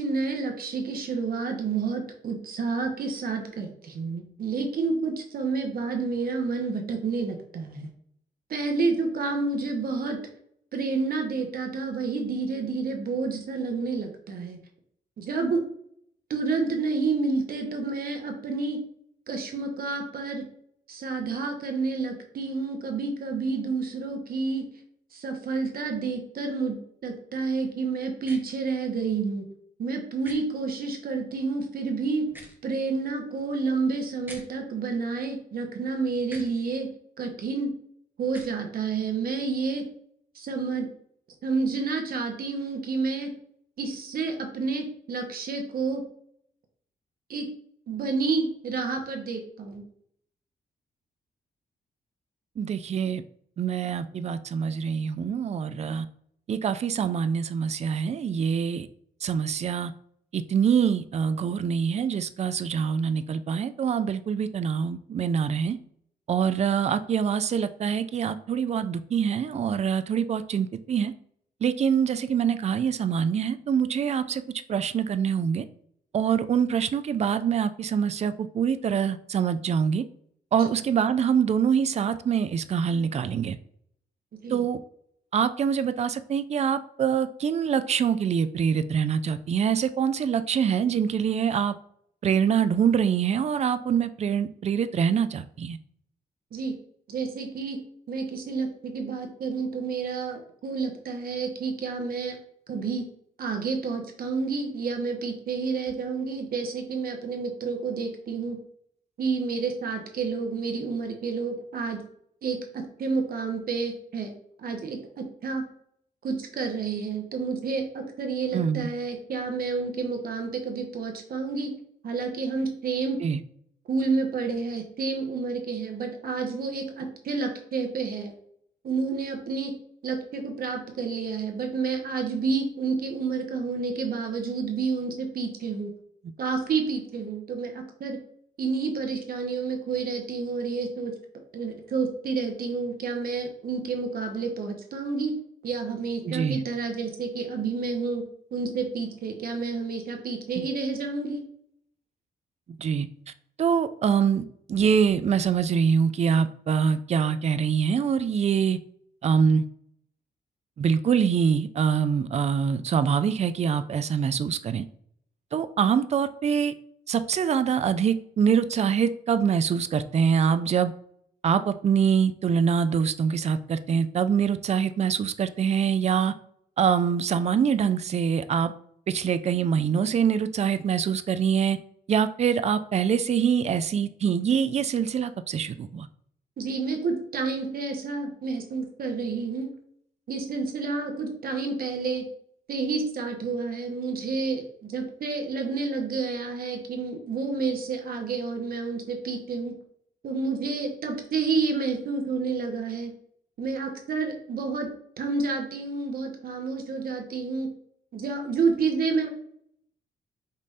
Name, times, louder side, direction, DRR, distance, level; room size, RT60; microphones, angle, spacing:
voice 1, 0.0-7.9 8.5-10.2 10.7-14.6 15.2-15.6 16.3-18.8 19.3-20.5 20.9-24.7 25.1-29.4 29.8-32.3 32.6-36.9 37.2-37.7 38.2-39.9 40.3-40.9 41.4-43.3 43.8-46.0 47.3-47.5 47.9-49.8 80.7-80.8 84.4-84.6 96.5-96.8 97.1-97.8 98.1-102.4 102.7-103.1 103.4-108.6 109.2-112.0 112.4-114.3 114.6-115.6 116.2-121.7 122.0-123.2 123.9-128.3 128.8-129.7 130.0-135.9 136.4-138.2 138.6-141.1 141.5-145.4 145.6-148.2 148.5-151.4 186.6-189.7 190.3-192.3 192.7-199.8 200.2-203.1 203.6-207.7 208.1-209.3, right 4 dB, 65° right, 4 dB, 0.9 m, -29 dB
sound 1, 28.2-28.4 30.2-30.4 32.2-32.6 34.2-34.4 36.2-36.5 38.2-38.5, right 1 dB, 10° right, 1.0 m, -44 dB
voice 2, 52.6-53.2 53.6-56.1 56.5-58.9 59.2-59.9 60.3-65.8 66.3-71.1 71.6-74.4 74.7-75.6 76.1-80.0 80.5-83.6 84.5-84.8 85.3-91.7 92.2-95.8 118.5-118.9 123.2-123.4 146.2-146.6 150.6-150.7 152.8-153.1 153.6-158.8 159.2-159.7 160.8-164.9 165.5-166.7 167.1-170.9 171.4-176.3 176.8-178.7 179.1-181.8 182.1-186.1, right 7 dB, 40° right, 12 dB, 0.4 m, -24 dB
5.2 x 3.1 x 2.7 m, 0.66 s
cardioid pair, 90°, 16 cm